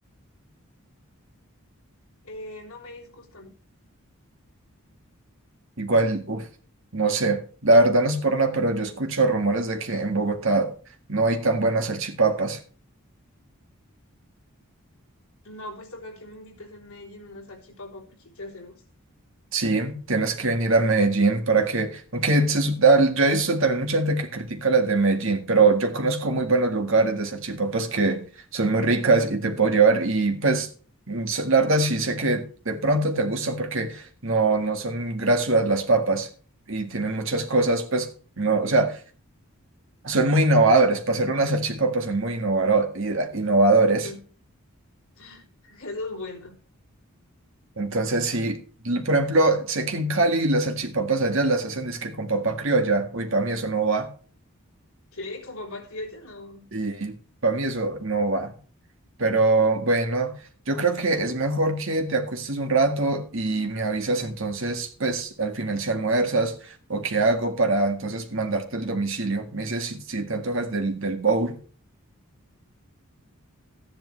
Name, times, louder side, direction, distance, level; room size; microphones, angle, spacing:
voice 1, 2.2-3.6 15.4-18.8 44.0-44.2 45.2-46.6 55.1-56.7, left 2 dB, 80° left, 3.5 m, -39 dB
voice 2, 5.8-6.5 6.9-10.7 11.1-12.6 19.5-28.3 28.5-30.7 31.1-36.3 36.7-38.1 38.4-39.0 40.0-44.1 47.8-54.1 56.7-57.2 57.4-58.5 59.2-60.4 60.7-71.6, right 3 dB, 60° right, 1.9 m, -23 dB
13.5 x 10.5 x 3.3 m
head